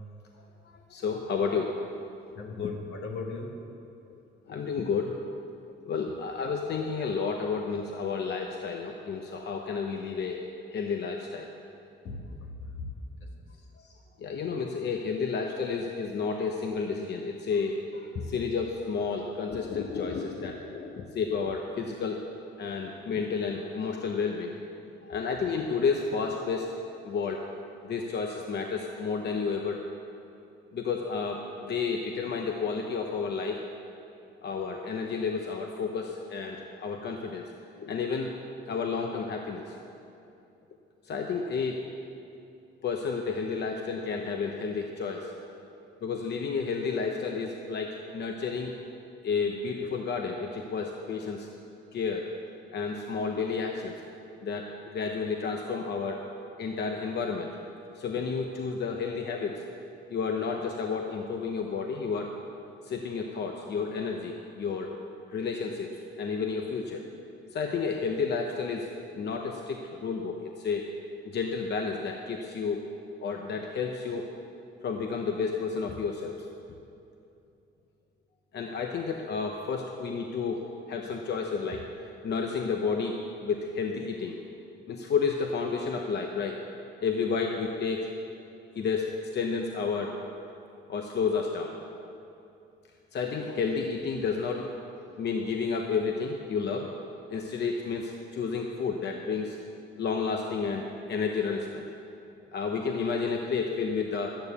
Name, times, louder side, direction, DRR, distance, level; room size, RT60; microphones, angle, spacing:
voice 1, 0.9-2.1 4.5-5.1 5.9-10.4 10.7-11.5 14.2-22.2 22.6-24.5 25.0-26.7 27.0-27.4 27.8-29.8 30.7-33.6 34.4-37.4 37.8-38.3 38.7-39.8 41.0-41.8 42.8-45.6 46.0-48.7 49.2-51.5 51.9-52.3 52.7-54.0 54.4-56.2 56.6-57.6 57.9-59.6 60.1-62.3 62.8-64.9 65.3-65.9 66.2-67.1 67.5-68.9 69.1-70.9 71.3-72.9 73.2-74.3 74.8-76.3 78.5-81.8 82.2-84.5 84.9-86.6 87.0-88.1 88.7-90.2 90.9-91.8 93.1-94.7 95.2-96.9 97.3-99.6 100.0-101.8 102.5-104.4, left 5 dB, 60° left, 2 dB, 0.9 m, -31 dB
voice 2, 2.4-3.6 6.0-6.1 12.0-12.9 13.2-13.3, left 4 dB, 80° left, 1 dB, 1.7 m, -37 dB
11.5 x 9.1 x 6.9 m, 2.7 s
cardioid pair, 90°, 20 cm